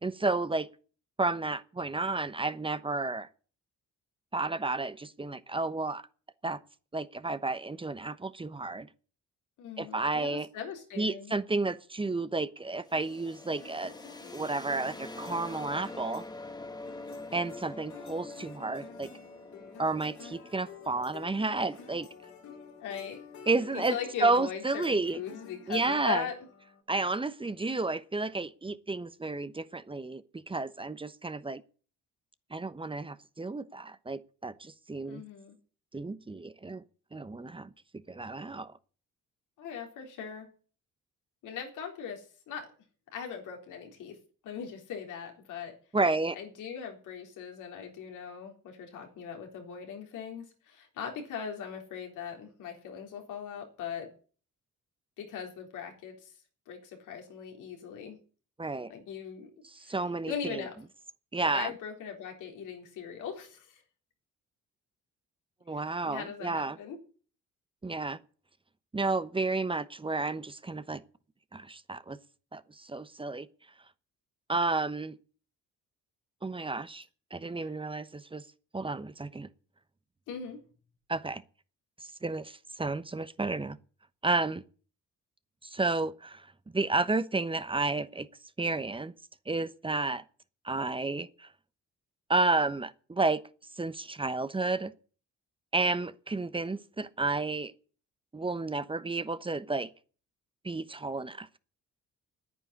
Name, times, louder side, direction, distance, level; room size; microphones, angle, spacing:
voice 1, 0.0-0.7 1.2-3.3 4.3-6.0 6.4-6.6 6.9-8.9 9.8-10.5 11.0-13.9 14.3-16.2 17.3-19.1 19.8-22.1 23.5-23.9 24.2-25.2 25.7-26.3 26.9-31.6 32.5-35.2 35.9-36.8 37.1-38.7 45.9-46.4 58.6-58.9 59.6-60.6 61.3-61.7 65.7-66.8 67.8-68.2 68.9-71.0 71.5-72.2 72.5-73.5 74.5-75.1 76.4-77.0 77.3-78.4 78.7-79.5 81.1-81.4 82.0-83.8 84.2-84.6 85.6-86.5 86.7-88.3 88.6-89.1 89.5-90.2 90.6-91.5 92.3-93.4 93.7-94.9 95.7-97.7 98.3-99.9 100.6-101.6, right 3 dB, 15° right, 1.0 m, -31 dB
voice 2, 9.6-11.3 22.8-23.2 23.7-26.4 35.0-35.6 39.6-40.5 41.4-42.7 43.1-44.2 44.4-45.7 46.3-54.1 55.2-56.3 56.7-58.2 58.9-59.5 59.8-59.9 60.3-60.8 61.5-63.8 65.7-67.0 77.6-77.7 80.3-80.6, left 7 dB, 85° left, 4.0 m, -40 dB
sound 1, 12.8-24.5, left 2 dB, 15° left, 1.3 m, -46 dB
sound 2, 13.6-26.8, left 6 dB, 65° left, 3.8 m, -51 dB
10.0 x 9.5 x 9.6 m
cardioid pair, 90°, 30 cm